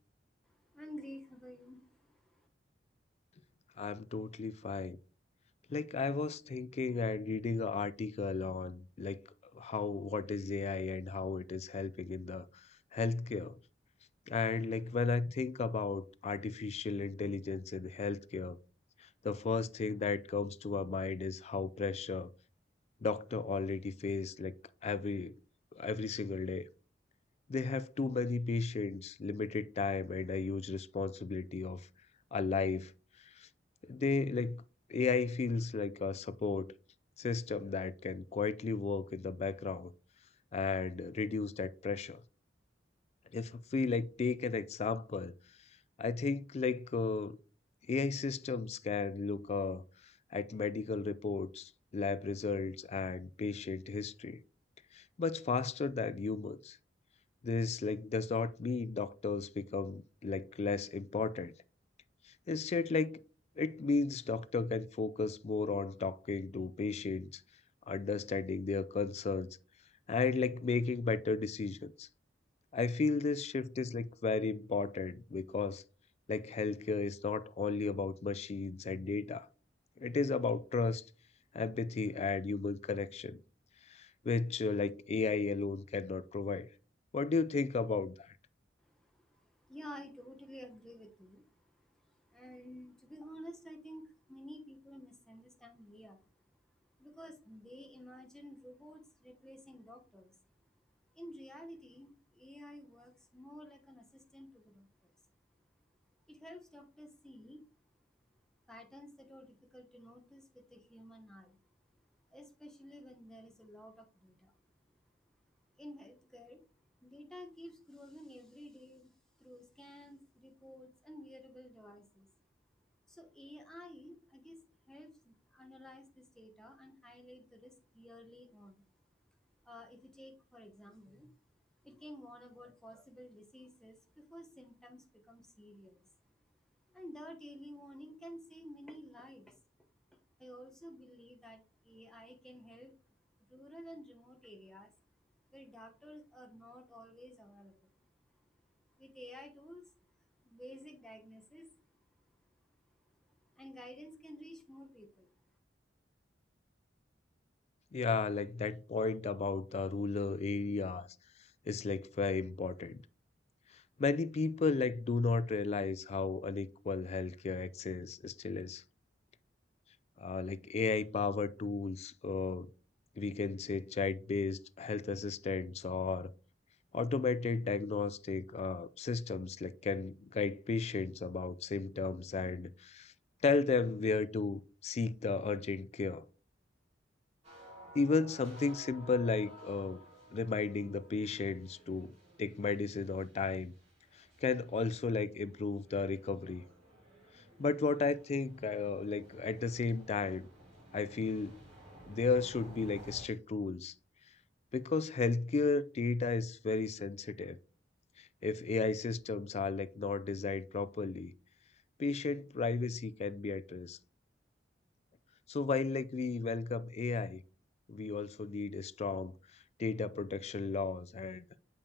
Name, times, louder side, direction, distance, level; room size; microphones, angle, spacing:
voice 1, 0.5-2.5 88.8-91.4 91.9-96.2 97.0-100.3 101.1-105.1 106.3-107.6 108.7-111.6 112.3-114.5 115.8-116.6 117.0-119.1 119.4-122.3 123.1-124.6 124.9-128.8 129.6-131.3 131.8-136.0 136.9-139.6 140.4-142.9 143.5-144.9 145.5-147.7 149.0-149.9 150.4-151.7 153.5-155.3, equal, 5° left, 0.9 m, -52 dB
voice 2, 3.8-5.0 5.7-9.2 9.5-12.7 12.9-13.6 14.3-18.6 19.2-22.3 23.0-24.5 24.8-25.3 25.7-26.6 27.5-31.9 32.3-32.9 33.4-33.5 33.8-34.6 34.9-36.7 37.2-39.9 40.5-42.2 43.3-45.3 46.0-47.4 47.9-49.8 50.3-54.4 54.9-56.8 57.4-61.5 62.5-63.2 63.6-67.4 67.9-69.5 70.1-72.1 72.7-75.8 76.3-79.5 80.0-81.0 81.5-83.4 83.9-86.7 87.1-88.3 157.9-161.1 161.7-163.0 164.0-168.8 170.2-172.7 173.2-176.3 176.9-183.1 183.4-186.2 187.9-190.0 190.3-192.1 192.4-193.7 194.4-196.6 197.6-200.5 200.9-201.6 202.1-203.9 204.7-207.6 208.2-211.3 212.0-214.0 215.5-217.4 217.9-219.3 219.8-221.4, left 4 dB, 35° left, 0.3 m, -34 dB
sound 1, 187.4-203.2, right 1 dB, 35° right, 3.4 m, -55 dB
6.8 x 5.3 x 2.8 m
head